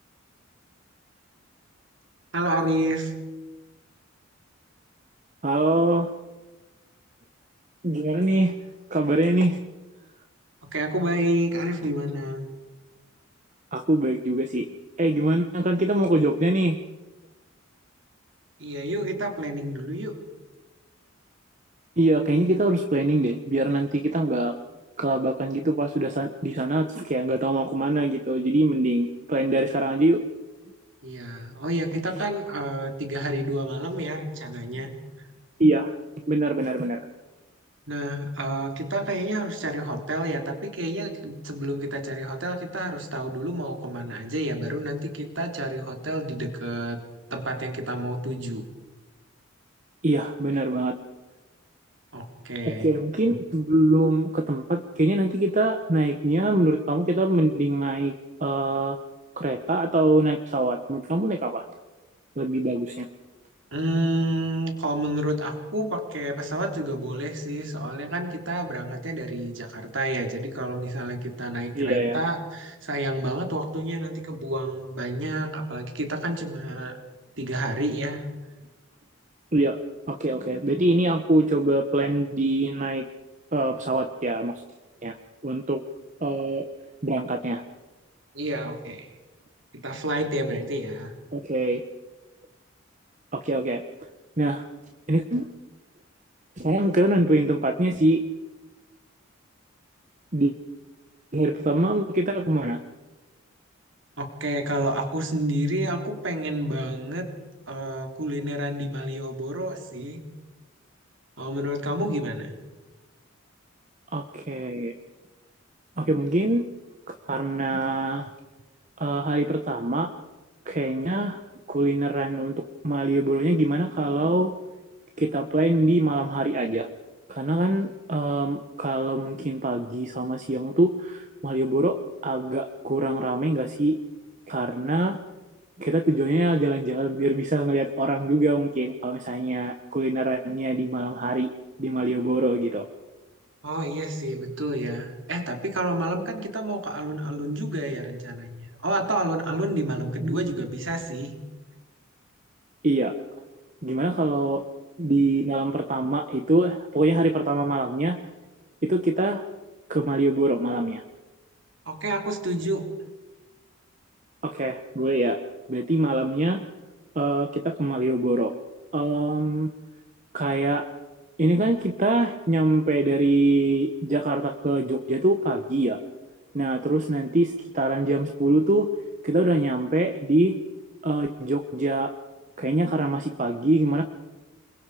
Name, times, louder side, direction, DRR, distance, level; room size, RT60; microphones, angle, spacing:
voice 1, 2.3-3.1 10.6-12.5 18.6-20.2 31.0-34.9 37.9-47.0 47.3-48.6 52.1-52.9 63.7-77.0 77.4-78.3 88.3-89.1 89.8-91.1 104.2-107.3 107.7-110.2 111.4-112.5 143.6-151.3 161.9-162.9, right 1 dB, 65° right, 4 dB, 3.6 m, -29 dB
voice 2, 5.4-6.1 7.8-8.5 8.9-9.6 13.7-14.7 15.0-16.8 22.0-24.5 25.0-30.2 35.6-35.9 36.3-37.0 50.0-51.0 52.6-58.1 58.4-59.0 59.4-61.6 62.4-63.1 71.7-72.2 79.5-79.8 80.1-83.0 83.5-84.5 85.0-85.2 85.4-85.8 86.2-86.7 87.0-87.6 91.3-91.8 93.3-93.8 94.4-94.6 95.1-95.5 96.6-98.2 100.3-100.5 101.3-102.8 114.1-114.9 116.0-116.6 117.3-118.3 119.0-120.1 120.6-121.4 121.7-124.5 125.2-126.9 127.3-132.0 132.2-134.0 134.5-135.2 135.8-141.5 141.8-142.8 150.2-150.5 152.8-153.1 153.8-154.6 155.0-158.2 158.8-159.4 159.9-161.0 164.4-165.4 165.7-166.6 167.1-168.5 168.9-169.7 170.3-170.9 171.4-176.0 176.5-178.9 179.2-180.6 181.0-182.1 182.6-184.0, right 1 dB, 35° right, 6 dB, 1.2 m, -24 dB
28.5 x 22.0 x 5.0 m, 1.2 s
head